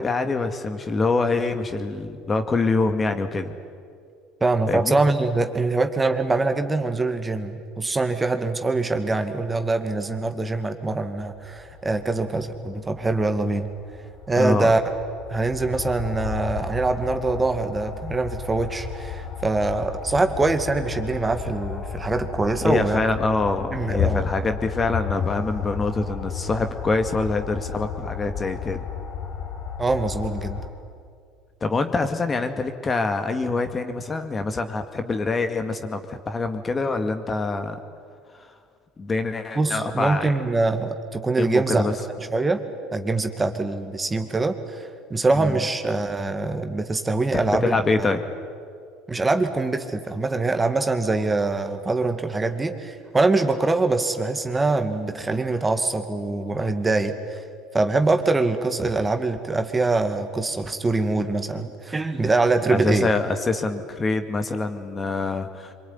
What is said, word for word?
عادي، بس مش اللي هو ايه، مش اللي هو كل يوم يعني وكده. فاهمك. أنا بصراحة من فاهمني. ال- الهوايات اللي أنا بحب أعملها جدا هو نزول الجيم، خصوصا إن في حد من صحابي بيشجعني يقول لي يلا يا ابني نازلين النهاردة جيم هنتمرن آه، كذا وكذا. أقول له طب حلو يلا بينا. آه، ده اه. هننزل مثلا آه، هنلعب النهاردة ظاهر، ده تمرينة ما تتفوتش. فصاحب كويس يعني بيشدني معاه في ال- في الحاجات الكويسة هي و فعلا اه هي في اه الحاجات دي فعلا انا بآمن بنقطة ان الصاحب الكويس هو اللي هيقدر يسحبك في حاجات زي كده. اه مظبوط جدا. طب هو انت اساسا يعني انت ليك اي هواية تاني مثلا؟ يعني مثلا بتحب القراية مثلا او بتحب حاجة من كده، ولا انت الدنيا بص واقفة على ممكن آه، تكون جيم الجيمز وكده بس؟ عامة شوية، الجيمز بتاعت البي سي وكده. بصراحة مم. مش آه، بتستهويني بتحب ألعاب ال- تلعب ايه طيب؟ مش ألعاب الكومبيتيتيف عامة، هي ألعاب مثلا زي فالورانت والحاجات دي. وأنا مش بكرهها بس بحس إنها بتخليني متعصب وببقى متضايق. فبحب أكتر القصة، الألعاب اللي بتبقى فيها قصة ستوري مود مثلا، بيتقال عليها تريبل إيه. اساسا اساسا كريد مثلا،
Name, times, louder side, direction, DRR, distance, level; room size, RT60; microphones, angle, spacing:
voice 1, 0.0-3.5 4.7-5.0 14.4-14.7 22.6-28.9 31.6-37.8 39.0-40.3 41.4-42.0 45.4-45.6 47.3-48.2 62.7-65.7, left 3 dB, 25° left, 8 dB, 2.1 m, -25 dB
voice 2, 4.4-13.7 14.3-14.8 15.3-23.0 23.7-24.2 29.8-30.6 39.6-41.9 42.2-42.6 42.9-48.1 49.1-57.4 57.7-63.1, right 3 dB, 20° right, 7 dB, 2.3 m, -24 dB
sound 1, 11.2-30.7, left 7 dB, 55° left, 3.6 m, -33 dB
26.0 x 24.0 x 9.6 m, 2.2 s
hypercardioid pair, 75°, 0 cm